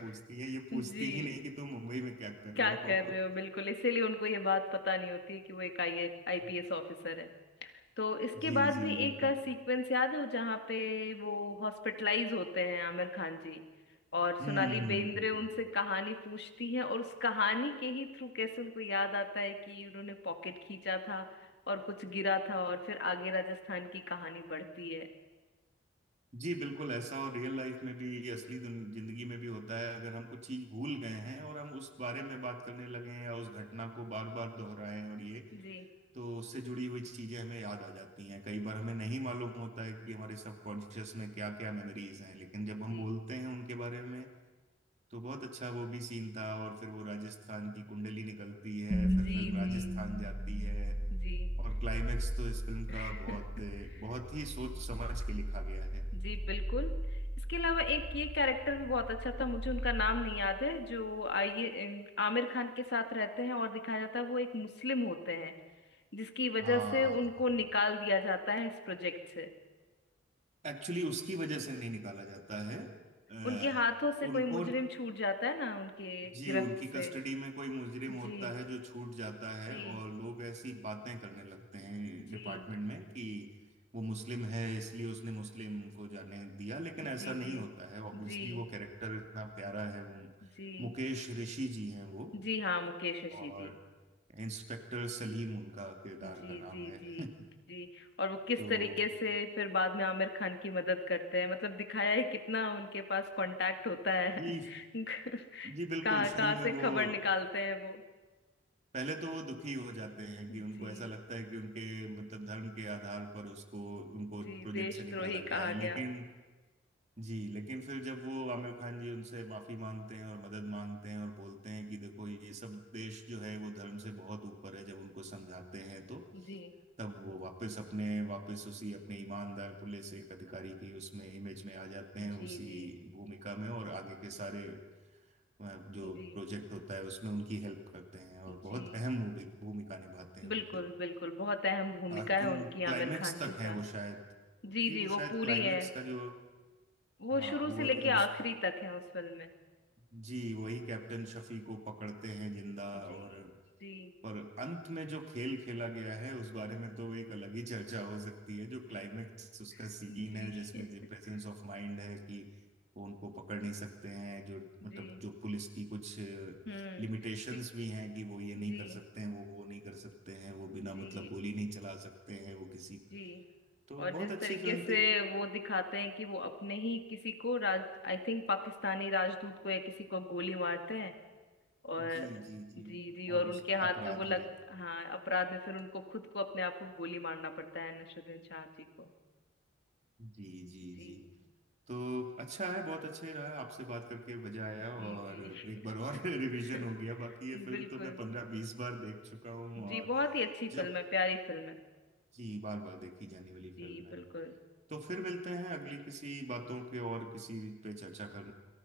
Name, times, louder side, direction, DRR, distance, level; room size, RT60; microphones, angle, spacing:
voice 1, 0.0-3.1 8.4-9.3 14.4-15.5 26.3-35.5 36.1-44.3 45.1-51.0 51.6-56.1 66.6-67.6 70.6-72.9 73.3-73.8 74.2-74.7 76.3-83.5 83.9-90.5 90.8-92.3 93.3-93.8 94.3-97.3 98.6-99.0 104.4-104.7 105.6-107.2 108.9-116.3 117.2-126.5 127.0-134.8 135.6-140.7 142.1-144.2 144.9-146.4 147.3-148.3 150.1-153.5 154.2-162.5 163.0-166.6 167.0-173.0 173.9-175.0 182.0-183.0 183.3-184.5 190.2-191.3 191.9-200.1 200.7-200.9 202.3-204.2 204.9-208.5, right 1 dB, 40° right, 5 dB, 2.6 m, -41 dB
voice 2, 0.7-1.3 2.6-7.3 7.6-13.6 14.1-21.3 21.7-25.1 35.5-35.9 42.9-43.1 49.1-49.9 51.1-51.5 52.9-53.4 56.1-56.9 57.5-65.5 66.1-69.5 73.4-76.6 76.9-77.1 78.2-78.5 79.7-80.0 82.3-82.6 87.2-87.6 88.1-88.6 90.6-90.9 92.3-93.7 96.2-97.3 97.7-104.4 104.7-105.7 106.0-108.0 110.5-111.1 114.5-116.0 126.3-126.7 132.2-133.0 136.0-136.3 138.5-138.9 140.4-143.4 143.6-143.8 144.6-145.9 147.2-149.5 153.1-153.2 153.8-154.1 159.7-159.8 160.1-160.8 164.9-165.2 166.7-167.0 168.7-169.0 170.9-171.3 173.1-173.4 174.0-181.1 181.8-182.3 182.8-184.4 184.7-189.1 191.0-191.3 195.0-195.7 196.7-196.8 197.5-198.1 199.8-201.8 203.8-204.6, left 3 dB, 60° left, 7 dB, 2.0 m, -35 dB
sound 1, 48.9-61.0, equal, 10° right, 1.3 m, -36 dB
29.5 x 23.5 x 5.7 m, 1.2 s
head